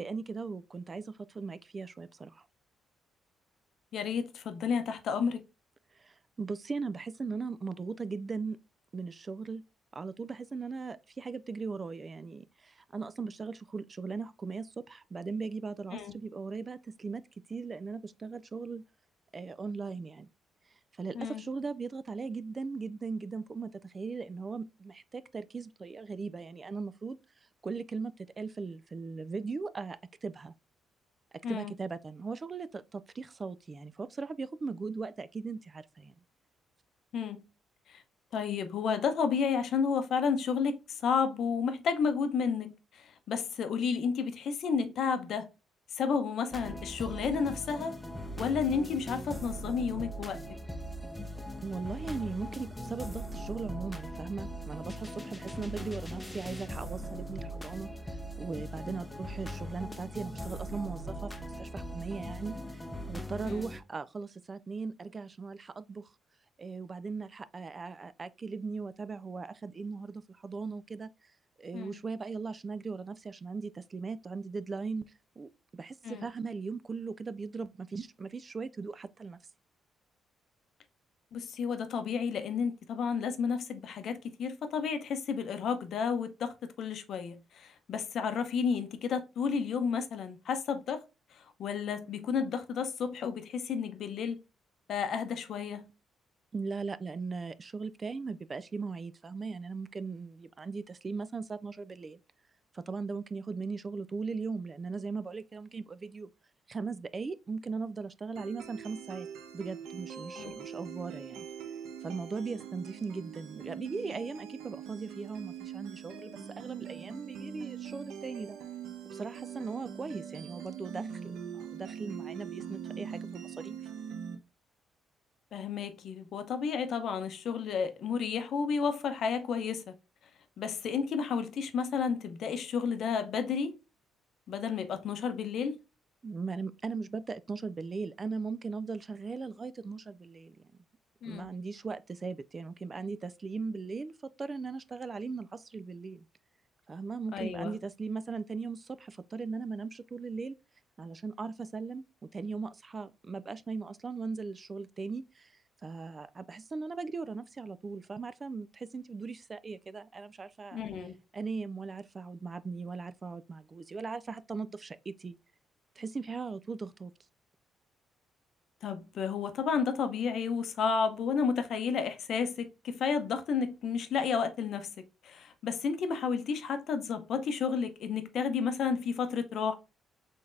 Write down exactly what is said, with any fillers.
مضايقاني كده وكنت عايزة أفضفض معاكِ فيها شوية بصراحة. يا ريت، اتفضلي أنا تحت أمرِك. بُصّي، أنا باحس إن أنا مضغوطة جدًا من الشغل، على طول باحس إن أنا في حاجة بتجري ورايا، يعني أنا أصلًا باشتغل شغل شغلانة حكومية الصبح، بعدين باجي بعد العصر إمم، بيبقى ورايا بقى تسليمات كتير، لإن أنا باشتغل شغل آآ online يعني، فللأسف إمم، الشغل ده بيضغط عليَّ جدًا، جدًا، جدًا فوق ما تتخيلي، لإن هو محتاج تركيز بطريقة غريبة، يعني أنا المفروض كل كلمة بتتقال في ال في الفيديو أ أكتبها. أكتبها إمم، كتابةً، هو شغل ت تفريغ صوتي يعني، فهو بصراحة بياخد مجهود ووقت أكيد أنتِ عارفة يعني. إمم. طيب هو ده طبيعي عشان هو فعلًا شغلِك صعب ومحتاج مجهود منِّك، بس قولي لي أنتِ بتحسي إن التعب ده سببه مثلًا الشغلانة نفسها والّا إن أنتِ مش عارفة تنظّمي يومِك ووقتِك؟ والله يعني ممكن يكون بسبب ضغط الشغل عمومًا فاهمة، ما أنا باصحى الصبح باحس إن أنا باجري ورا نفسي، عايزة ألحق أوصّل ابني الحضانة، وبعدين أروح الشغلانة بتاعتي، أنا باشتغل أصلًا موظفة في مستشفى حكومية يعني، فباضطر إمم، أروح أخلّص الساعة اتنين أرجع عشان ألحق أطبخ، آآ وبعدين ألحق أ أ أأكّل ابني وأتابع هو أخد إيه النهارده في الحضانة وكده، آآ إمم، وشوية بقى يالّا عشان أجري ورا نفسي عشان عندي تسليمات وعندي deadline وباحس إمم. فاهمة اليوم كلّه كده بيضرب ما فيش ما فيش شوية هدوء حتى لنفسي. بُصّي، هو ده طبيعي لإن أنتِ طبعًا لازمة نفسِك بحاجات كتير، فطبيعي تحسي بالإرهاق ده والضغط كل شوية. بس عرّفيني أنتِ كده طول اليوم مثلًا حاسة بضغط والّا بيكون الضغط ده الصبح وبتحسي إنِّك بالليل بقى أهدى شوية؟ لا، لأ، لإن الشغل بتاعي ما بيبقاش ليه مواعيد فاهمة، يعني أنا ممكن يبقى عندي تسليم مثلًا الساعة اتناشر بالليل فطبعًا ده ممكن ياخد منّي شغل طول اليوم، لإن أنا زي ما باقول لِك كده ممكن يبقى فيديو خمس دقايق، ممكن أنا أفضل أشتغل عليه مثلًا خمس ساعات بجد مش مش مش أفورة يعني، فالموضوع بيستنزفني جدًا، ي بييجي لي أيام أكيد بابقى فاضية فيها وما فيش عندي شغل، بس أغلب الأيام بييجي لي الشغل التاني ده، وبصراحة حاسة إن هو كويس يعني هو برضه دخْل، ما هو دخْل معانا بيسند في أي حاجة في المصاريف. فاهماكِ، هو طبيعي طبعًا الشغل مُريح وبيوفّر حياة كويسة، بس أنتِ ما حاولتيش مثلًا تبدئي الشغل ده بدري بدل ما يبقى اتناشر بالليل؟ ما أنا أنا مش بابدأ اتناشر بالليل أنا ممكن أفضل شغّالة لغاية اتناشر بالليل يعني، ما إمم. عنديش وقت ثابت، يعني ممكن يبقى عندي تسليم بالليل، فاضطر إن أنا أشتغل عليه من العصر لبالليل، فاهمة؟ ممكن يبقى عندي أيوه. تسليم مثلًا تاني يوم الصبح، فاضطر إن أنا ما انامش طول الليل علشان أعرف أسلّم، وتاني يوم أصحى ما ابقاش نايمة أصلًا وانزل الشغل التاني، فباحس إن أنا باجري ورا نفسي على طول، فاهمة؟ عارفة أمّا تحسّي أنتِ بتدوري في ساقية كده، أنا مش عارفة إمم. أنام ولا عارفة أقعد مع ابني ولا عارفة أقعد مع جوزي ولا عارفة حتى أنضّف شقتي. تحسّي إن في حاجة على طول ضاغطاكِ. طب هو طبعًا ده طبيعي وصعب، وأنا متخيّلة إحساسِك، كفاية الضغط إنِّك مش لاقية وقت لنفسِك، بس أنتِ ما حاولتيش حتى تضبّطي شغلِك إنِّك تاخدي مثلًا فيه فترة راحة،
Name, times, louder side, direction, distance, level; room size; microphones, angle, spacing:
voice 1, 0.0-2.4 6.0-8.6 8.9-9.6 9.9-17.2 17.5-18.8 19.3-20.3 21.0-27.2 27.6-30.5 31.5-36.1 51.6-57.9 58.4-66.1 66.6-71.1 71.6-75.0 75.4-79.4 96.5-102.2 102.7-106.3 106.7-109.3 109.5-111.5 112.0-118.6 119.1-123.8 136.2-140.6 141.3-146.2 146.9-150.6 151.0-160.8 161.3-165.4 166.0-167.1, right 4 dB, 35° right, 0.3 m, -39 dB
voice 2, 3.9-5.4 15.9-16.1 21.1-21.4 31.4-31.7 37.1-37.4 37.9-38.0 38.3-45.5 46.0-48.0 48.4-50.4 63.4-63.6 71.7-72.0 76.0-76.2 81.3-91.0 91.6-94.4 94.9-95.9 110.4-110.6 125.5-129.9 130.6-133.8 134.5-135.8 141.2-141.5 147.3-147.8 160.7-161.1 168.8-174.9 175.2-179.7, left 6 dB, 70° left, 0.7 m, -31 dB
sound 1, 46.5-63.8, equal, 10° left, 0.6 m, -40 dB
sound 2, 108.4-124.4, right 8 dB, 85° right, 0.8 m, -43 dB
3.8 x 3.3 x 2.5 m
cardioid pair, 90°, 0 cm